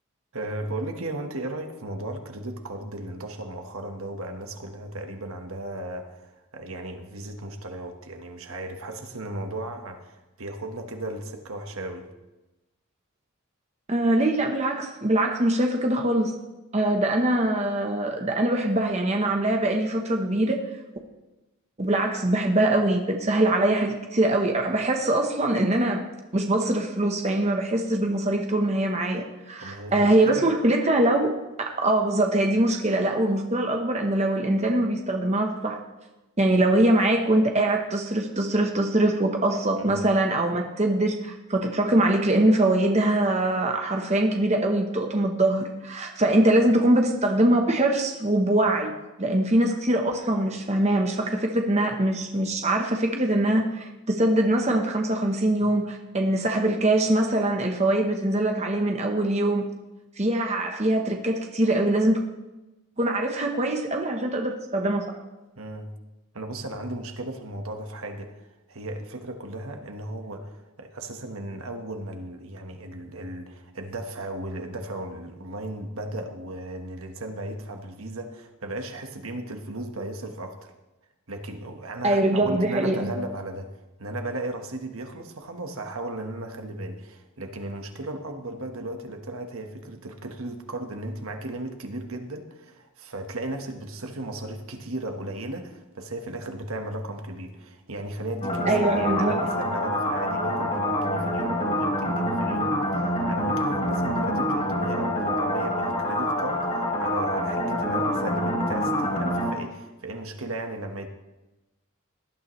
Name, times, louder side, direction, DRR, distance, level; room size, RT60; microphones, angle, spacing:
voice 1, 0.3-12.1 29.6-30.4 39.8-40.0 65.6-65.9 66.3-80.7 81.3-83.7 84.0-111.1, right 1 dB, 70° right, 5 dB, 1.4 m, -35 dB
voice 2, 13.9-16.3 16.7-20.6 21.8-26.0 26.3-35.8 36.4-48.9 49.2-59.7 60.2-62.2 63.0-65.0 82.0-83.1 98.7-99.4, right 1 dB, 30° right, 3 dB, 1.0 m, -23 dB
sound 1, 98.4-109.5, equal, 30° left, 3.7 m, -26 dB
18.5 x 12.0 x 3.2 m, 1.0 s
head